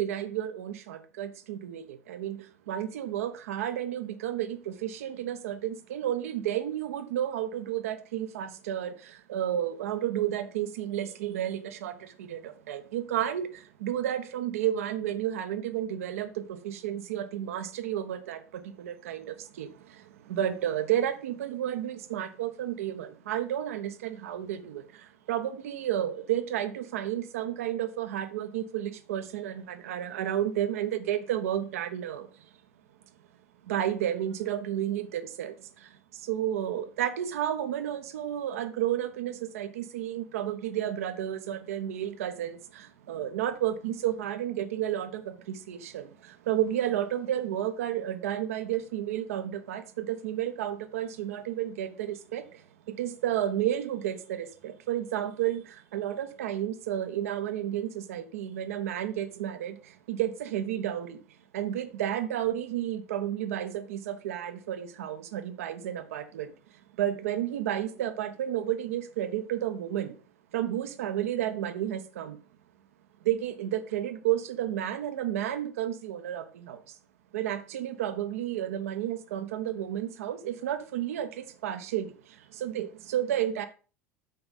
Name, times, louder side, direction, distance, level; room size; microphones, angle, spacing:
voice 1, 0.0-32.4 33.6-35.6 36.1-61.2 61.5-66.5 67.0-70.1 70.5-72.4 73.2-76.9 77.3-83.7, right 11 dB, 70° right, 1.1 m, -32 dB
9.3 x 6.9 x 4.2 m
figure-of-eight pair, 75°, 8 cm